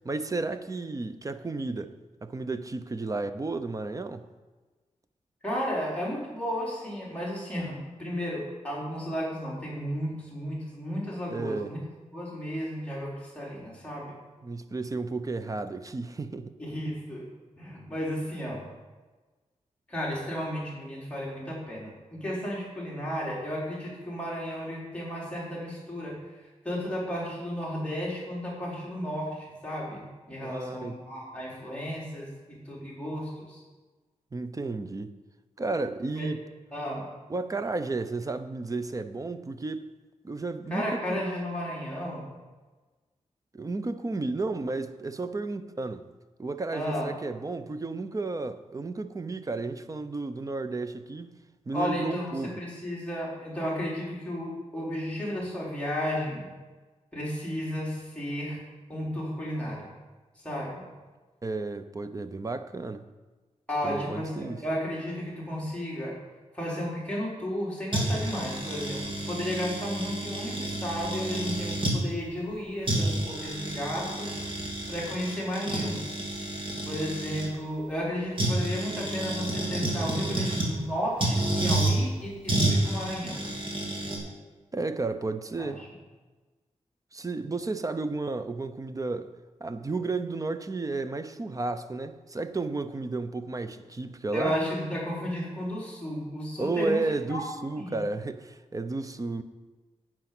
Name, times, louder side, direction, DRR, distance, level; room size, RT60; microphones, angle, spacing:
voice 1, 0.0-1.9 2.2-4.2 11.3-11.7 14.4-16.5 30.4-30.9 34.3-35.1 35.6-36.4 37.3-39.9 40.2-41.2 43.5-46.1 46.4-51.3 51.7-52.6 61.4-63.0 63.8-64.6 84.7-85.8 87.1-89.3 89.6-94.6 96.6-99.4, right 3 dB, 30° right, 10 dB, 0.7 m, -32 dB
voice 2, 5.4-11.8 12.1-14.1 16.6-17.2 17.6-18.6 19.9-26.1 26.6-33.6 36.1-36.3 36.7-37.1 40.7-42.2 46.7-47.1 51.7-56.5 57.1-58.6 58.9-59.9 60.4-60.8 63.7-66.1 66.5-74.3 74.9-76.0 76.8-83.5 85.6-85.7 94.3-97.0 97.3-97.4 97.8-98.0, equal, 10° left, -6 dB, 4.5 m, -33 dB
sound 1, 67.9-72.0 72.5-72.6 72.8-77.5 78.4-80.7 81.2-81.9 82.5-84.2, right 1 dB, 45° right, 3.3 m, -30 dB
11.0 x 9.0 x 6.1 m, 1.3 s
wide cardioid pair, 110°, 12 cm